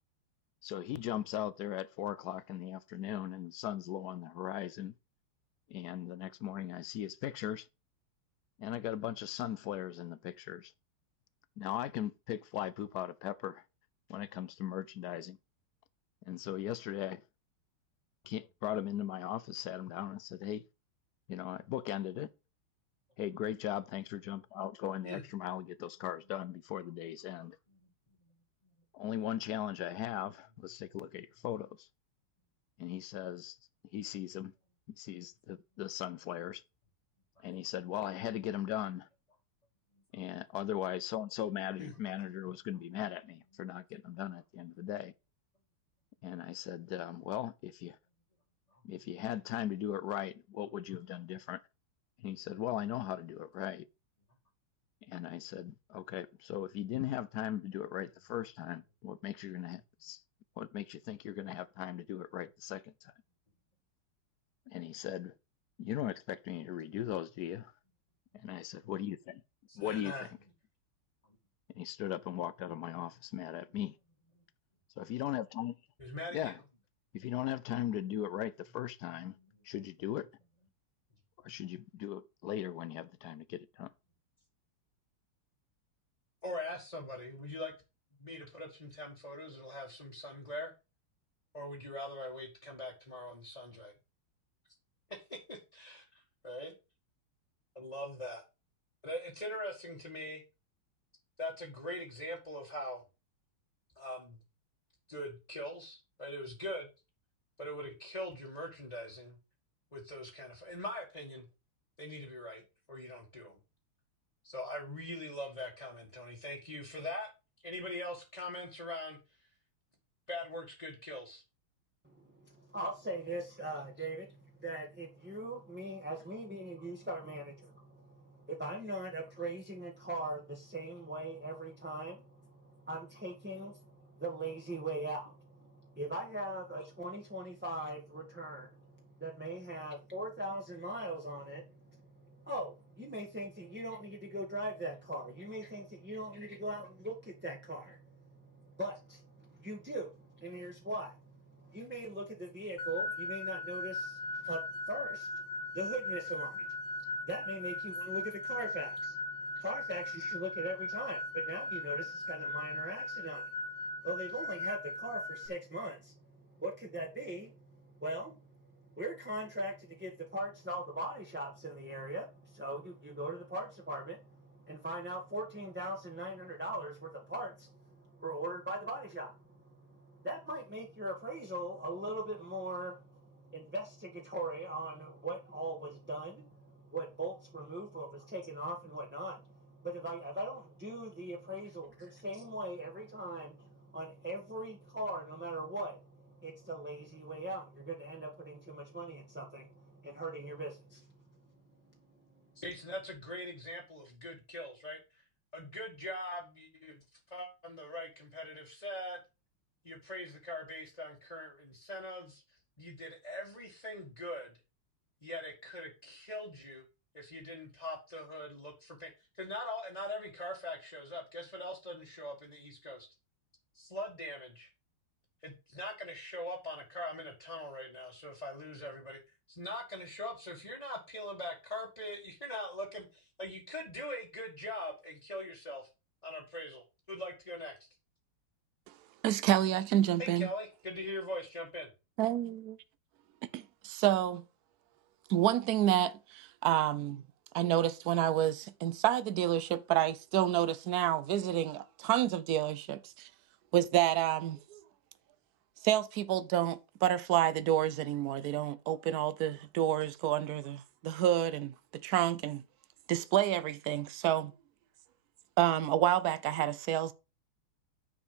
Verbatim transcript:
So he jumps out there at four o'clock in the afternoon, and the sun's low on the horizon. And the next morning I see his pictures, and I got a bunch of sun flares in the pictures. Now I can pick fly poop out of pepper when it comes to merchandising. And so yesterday I brought him into my office, sat him down and said, hey, you know, I bookended it. Hey, great job. Thanks for jumping out, going the extra mile to get those cars done before the day's end. Only one challenge I have. Let's take a look at your photos. And he says, he sees them. He sees the, the sun flares. And he said, well, I had to get them done. And otherwise, so-and-so manager was going to be mad at me for not getting them done at the end of the day. And I said, um, well, if you if you had time to do it right, what would you have done different? And he said, well, I know how to do it right. And I said, okay, so if you didn't have time to do it right the first time, what makes you gonna have, what makes you think you're going to have time to do it right the second time? And he said, you don't expect me to redo those, do you? And I said, what do you think? What do you think? And he stood up and walked out of my office mad at me. So if you don't have time, he was mad at yeah, you. If you don't have time to do it right the first time, should you do it? Or should you do it later when you have the time to get it done? Or ask somebody, would you like me to put up some temp photos that'll have some sun glare? Or would you rather I wait to come back tomorrow when the sun's right? Right? I love that. It's interesting to me. That's a great example of how um, good kills, right? It was good, but it would have killed your merchandising with those kind of, in my opinion, they need to be right or you don't do them. So I really love that comment, Tony. Thank you for that. Anybody else comments around bad works, good kills? I'll say this, uh, David, that if you, me, as me being a used car manager, if I'm not appraising a car the same way every time, I'm taking the lazy way out. If I have a twenty twenty-five return that may have four thousand miles on it, oh, you may think that you don't need to go drive that car. You may think that you don't need to go out and look at that car. But you do, and here's why. You may look at the vehicle, you may not notice up first the hood misaligned. That may make you want to look at the Carfax. Carfax you should look at every time, but now you notice it's got a minor accident on it. Well, they've only had the car for six months. What could that be? Well, we're contracted to give the parts to all the body shops in the area, so you, you go to the parts department and find out fourteen thousand nine hundred dollars worth of parts were ordered by the body shop. That might make your appraisal a little bit more investigatory on what all was done, what bolts were moved, what was taken off, and whatnot. But if I, if I don't do the appraisal the same way every time on every car, no matter what, it's the lazy way out. You're going to end up putting too much money in something and hurting your business. Jason, that's a great example of good kills, right? A good job, you found the right competitive set, you appraised the car based on current incentives, you did everything good, yet it could have killed you if you didn't pop the hood, look for paint. Because not all, not every Carfax shows up. Guess what else doesn't show up in the East Coast? Flood damage. It's not going to show up on a car. I'm in a tunnel right now, so if I lose everybody, it's not going to show up. So if you're not peeling back carpet, you're not looking, like you could do a good job and kill yourself on appraisal. Who'd like to go next? It's Kelly. I can jump Hey, in. Kelly. Good to hear your voice. Jump in. Hey. So one thing that um, I noticed when I was inside the dealership, but I still notice now visiting tons of dealerships, was that um, salespeople don't butterfly the doors anymore. They don't open all the doors, go under the, the hood and the trunk and display everything. So um, a while back, I had a sales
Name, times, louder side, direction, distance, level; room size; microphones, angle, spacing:
voice 1, 0.6-4.9 5.7-7.7 8.6-10.7 11.6-13.6 14.1-15.4 16.3-17.2 18.3-20.6 21.3-22.3 23.2-27.6 28.9-31.9 32.8-33.6 33.9-34.5 35.0-36.6 37.4-39.1 40.1-45.1 46.2-48.0 48.8-51.6 52.2-53.8 55.1-60.2 60.6-63.1 64.7-65.3 65.8-67.7 68.3-69.4 69.7-70.4 71.7-74.0 75.0-75.7 76.3-76.6 77.1-79.4 79.6-80.3 81.4-83.9, left 12 dB, 75° left, 0.9 m, -38 dB
voice 2, 69.7-70.3 71.3-71.4 76.0-76.6 79.4-79.5 86.4-87.7 88.2-90.7 91.5-93.9 95.1-96.0 96.4-96.7 97.7-98.4 99.0-100.4 101.4-103.0 104.0-104.4 105.1-106.9 107.6-109.4 109.9-111.4 112.0-112.6 112.9-113.6 114.4-117.3 117.6-119.2 120.3-121.4 202.5-205.2 205.5-209.2 209.8-214.6 215.2-216.8 217.1-223.1 223.7-224.7 225.4-229.2 229.5-235.9 236.2-237.9 240.2-241.9, left 1 dB, 20° left, 1.9 m, -42 dB
voice 3, 122.0-163.5 164.0-201.1, right 1 dB, 5° right, 1.5 m, -41 dB
sound 1, 152.8-165.5, left 2 dB, 50° left, 1.3 m, -39 dB
voice 4, 239.2-240.5 242.2-242.8 243.5-244.4 245.3-247.2 247.5-253.3 253.7-254.8 255.8-262.6 263.1-264.5 265.6-267.1, right 12 dB, 85° right, 0.8 m, -29 dB
10.0 x 4.9 x 5.2 m
omnidirectional pair, 2.4 m